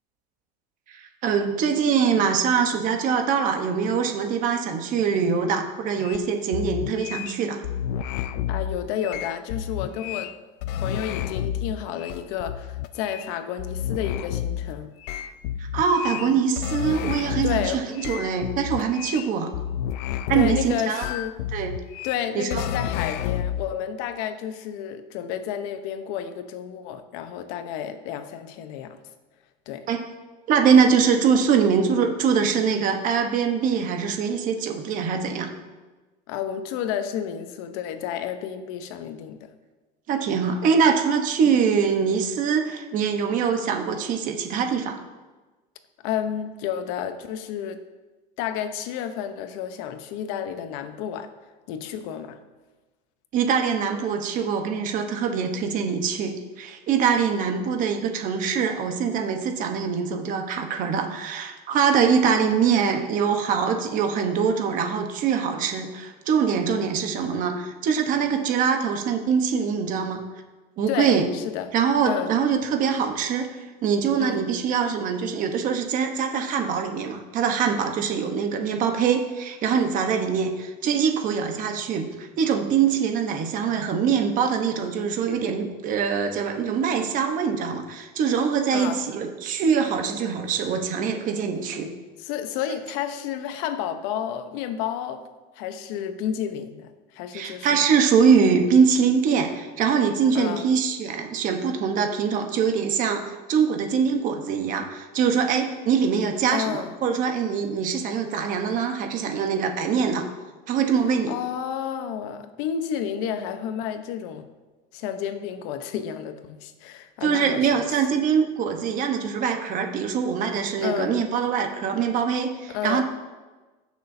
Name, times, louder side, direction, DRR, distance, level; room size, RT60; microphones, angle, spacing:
voice 1, 0.9-7.7 15.6-19.5 20.3-21.0 21.5-21.8 22.3-22.6 29.9-30.0 30.5-35.5 40.1-45.0 53.3-70.2 70.8-71.3 71.7-91.9 97.3-110.3 110.7-111.4 117.2-123.0, right 6 dB, 40° right, 4 dB, 1.0 m, -23 dB
sound 1, 6.0-6.2 6.5-7.4 7.6-10.3 10.6-13.3 13.6-14.7 15.0-17.7 17.9-20.7 20.9-23.6, left 10 dB, 90° left, 0.5 m, -30 dB
voice 2, 8.5-10.3 10.7-14.9 16.2-16.4 17.4-17.9 20.3-21.3 22.0-29.0 29.7-29.9 36.3-39.5 41.4-41.6 46.0-47.8 48.4-51.3 51.7-52.4 55.2-55.4 70.9-71.7 72.1-72.3 74.2-74.5 88.7-89.0 92.2-95.3 95.5-97.9 100.3-100.7 106.5-107.0 111.3-114.5 114.9-117.9 120.8-121.1 122.7-123.0, left 9 dB, 70° left, 8 dB, 0.9 m, -31 dB
16.5 x 6.2 x 2.7 m, 1.2 s
cardioid pair, 150°, 20 cm